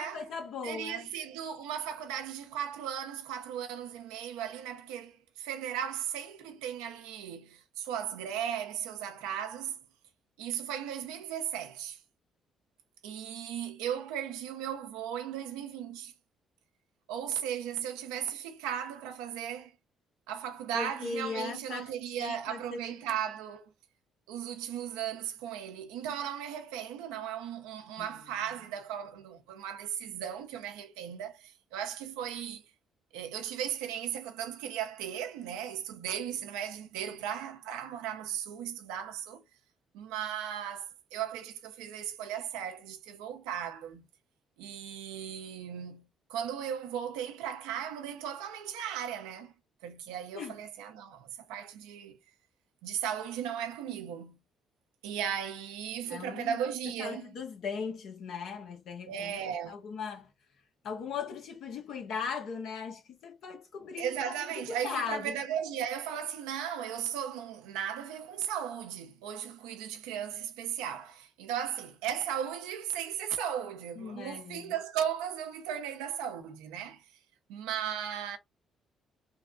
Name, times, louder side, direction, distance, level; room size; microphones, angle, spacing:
voice 1, 0.0-1.1 20.7-21.9 22.2-22.8 28.0-28.2 50.3-50.6 56.1-56.6 57.0-59.4 59.7-60.3 60.8-64.1 64.5-65.3 74.0-74.7, left 5 dB, 70° left, 1.1 m, -38 dB
voice 2, 0.6-9.8 10.4-12.0 13.0-16.1 17.1-19.7 20.3-23.7 24.3-32.6 33.1-39.4 39.9-44.1 44.6-49.5 49.8-52.2 52.8-54.4 55.0-57.3 59.1-59.7 64.0-77.1 77.5-78.4, right 9 dB, 90° right, 0.6 m, -36 dB
3.4 x 2.2 x 2.3 m
supercardioid pair, 60°, 0 cm